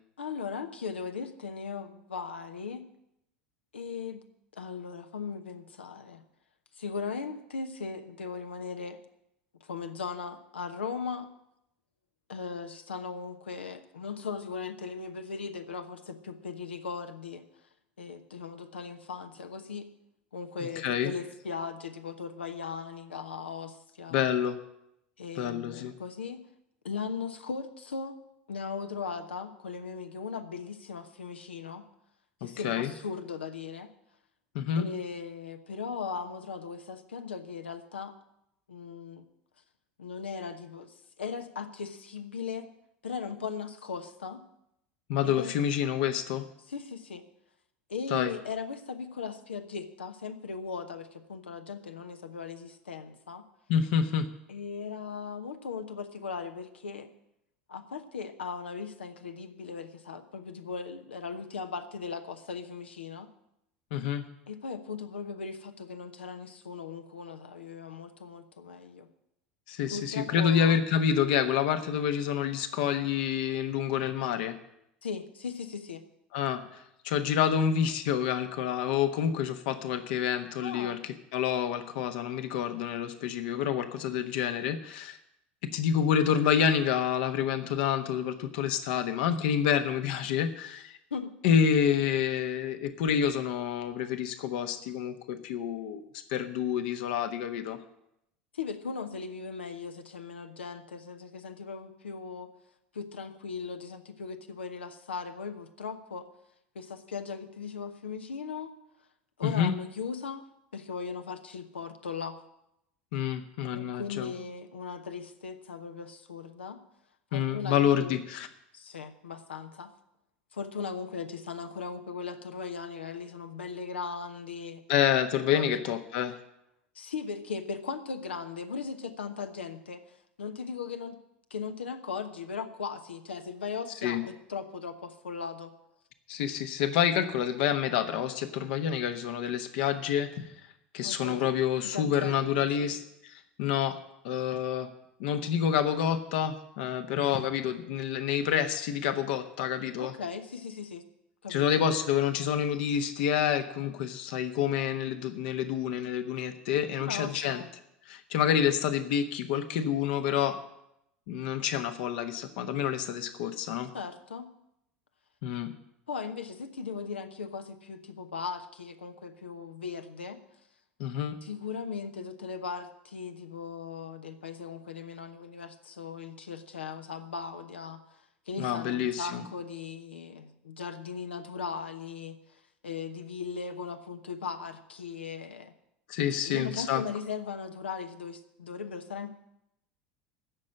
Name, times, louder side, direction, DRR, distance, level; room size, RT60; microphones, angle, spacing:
voice 1, 0.2-2.9 3.7-4.2 4.5-6.2 6.7-9.0 9.6-11.3 12.3-17.4 18.0-19.9 20.3-24.3 25.2-26.4 26.8-28.2 28.5-31.8 32.4-33.9 34.8-38.1 38.7-39.3 40.0-42.7 43.0-44.4 45.2-45.5 46.7-47.2 47.9-53.4 54.5-57.1 57.7-63.3 64.5-69.1 69.9-70.8 75.0-76.0 80.6-81.0 91.1-91.3 98.5-102.5 102.9-106.3 106.7-108.7 109.4-110.5 110.7-112.4 113.7-116.8 117.3-118.2 118.7-119.9 120.5-124.8 125.5-125.8 126.9-130.0 130.4-131.2 131.5-135.7 141.0-141.5 141.8-142.9 150.0-151.1 151.4-152.1 157.0-157.7 163.9-164.5 166.1-170.4 171.4-178.0 178.5-185.7 186.3-189.3, left 5 dB, 80° left, 7 dB, 1.1 m, -38 dB
voice 2, 24.1-24.6 25.4-25.9 32.4-32.9 34.5-34.9 45.1-46.5 48.1-48.3 53.7-54.3 63.9-64.2 69.7-74.6 76.3-85.2 85.6-91.0 91.4-96.0 96.3-97.8 109.4-109.7 113.1-114.3 117.3-118.5 124.9-126.4 134.0-134.2 136.3-140.5 140.9-143.3 143.6-144.0 144.2-144.9 145.2-150.1 151.5-157.6 158.1-160.6 161.3-163.9 165.4-165.7 171.0-171.4 178.6-179.4 186.1-187.0, left 9 dB, 60° left, 8 dB, 1.2 m, -28 dB
15.5 x 6.5 x 8.7 m, 0.81 s
figure-of-eight pair, 75°, 6 cm